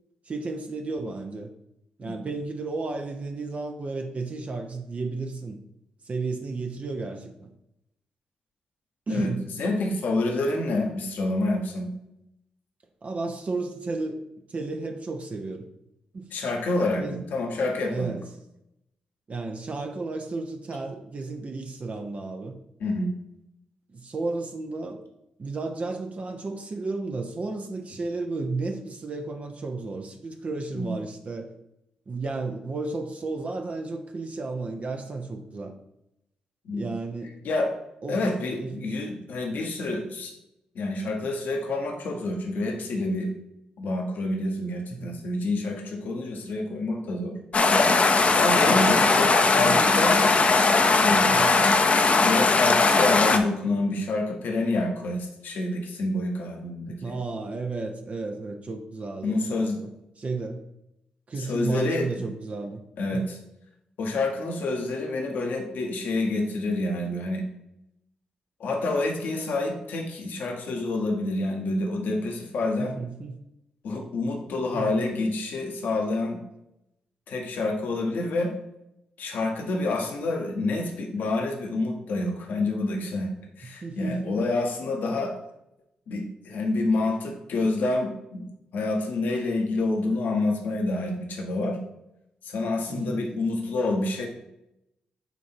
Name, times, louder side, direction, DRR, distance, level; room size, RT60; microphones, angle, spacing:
voice 1, 0.3-1.5 2.0-5.6 6.0-7.5 9.1-9.4 13.0-14.2 14.5-15.7 16.1-16.3 17.0-17.2 17.9-18.3 19.3-22.6 23.9-25.0 25.4-31.5 32.1-35.7 36.7-37.4 38.0-38.9 44.9-45.2 48.6-49.2 49.6-49.8 51.3-51.6 57.0-59.9 60.2-60.6 61.3-62.8 63.1-63.2 72.7-73.4 74.7-75.0 83.8-84.4 92.9-93.3, right 3 dB, 45° right, 4 dB, 0.8 m, -33 dB
voice 2, 9.6-11.9 16.3-18.1 22.8-23.1 30.7-31.0 36.6-36.9 37.4-37.7 38.1-40.3 40.7-43.3 43.8-47.4 48.3-50.2 51.0-51.5 52.2-57.1 59.2-59.8 61.4-62.1 63.0-63.4 64.0-67.4 68.6-73.0 73.8-76.4 77.3-78.5 79.2-85.3 86.1-88.4 88.7-91.8 92.4-94.3, left 2 dB, 70° left, 1 dB, 1.2 m, -28 dB
sound 1, 47.5-53.4, left 3 dB, 45° left, 0.7 m, -19 dB
8.1 x 2.8 x 4.4 m, 0.84 s
hypercardioid pair, 40°, 3 cm